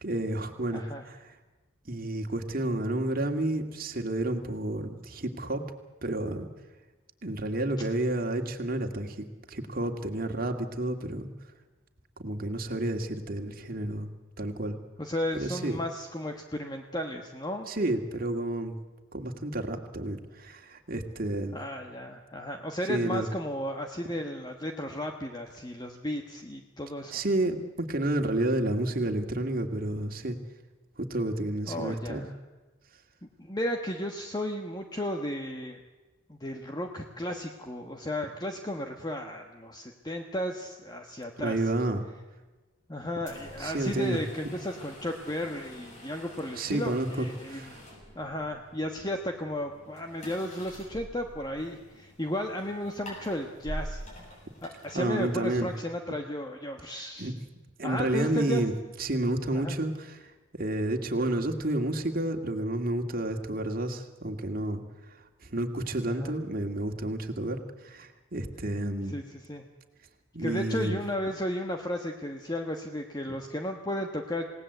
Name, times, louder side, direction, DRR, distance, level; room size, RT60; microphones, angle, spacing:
voice 1, 0.0-1.2 1.9-5.6 6.0-6.5 7.2-11.3 12.2-14.1 14.4-14.8 15.3-15.8 17.7-18.8 19.1-21.6 22.9-23.3 27.1-30.4 31.1-32.2 41.4-42.1 43.6-44.2 46.6-47.8 54.9-55.7 57.2-57.4 57.8-58.7 59.0-64.8 65.5-67.6 67.8-69.2 70.3-71.0 73.3-73.4, right 1 dB, 45° right, 4 dB, 2.1 m, -30 dB
voice 2, 0.7-1.0 15.0-17.7 21.5-27.2 31.7-32.3 33.4-35.8 36.3-41.6 42.9-47.8 48.1-54.0 54.6-57.3 57.8-58.6 59.5-59.7 66.1-66.3 69.1-69.6 70.4-74.5, left 1 dB, 20° left, 3 dB, 1.3 m, -34 dB
sound 1, 43.2-55.7, equal, 35° left, 7.8 m, -46 dB
27.5 x 18.5 x 8.0 m, 1.2 s
head